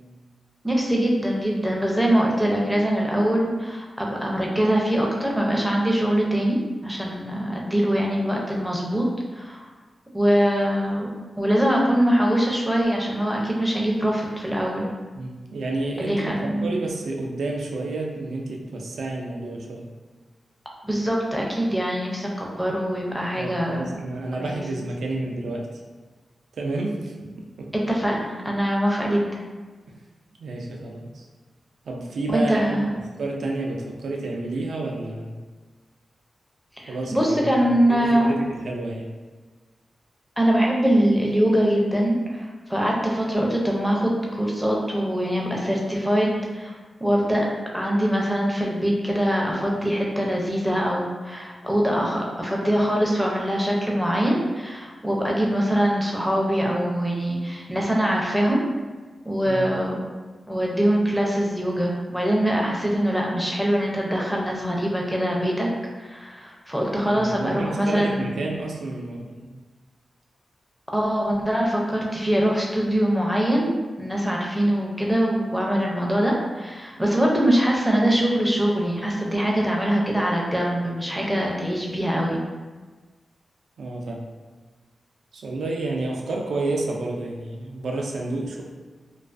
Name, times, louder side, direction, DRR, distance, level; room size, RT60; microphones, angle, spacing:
voice 1, 0.6-9.0 9.3-9.7 10.1-11.1 11.4-14.9 16.0-16.7 20.8-23.9 24.4-24.6 27.9-29.4 32.3-32.9 36.8-38.3 40.4-46.8 47.0-47.5 47.7-58.6 59.3-59.9 60.5-65.7 66.0-68.3 70.9-82.4, equal, ahead, -2 dB, 0.4 m, -23 dB
voice 2, 15.1-19.9 23.4-25.7 26.6-27.7 29.9-30.0 30.4-31.3 31.8-32.8 33.2-35.4 36.9-39.1 59.4-59.7 67.1-69.6 83.8-84.2 85.3-88.6, right 2 dB, 80° right, 0 dB, 0.4 m, -30 dB
2.4 x 2.3 x 2.4 m, 1.3 s
wide cardioid pair, 135°, 0 cm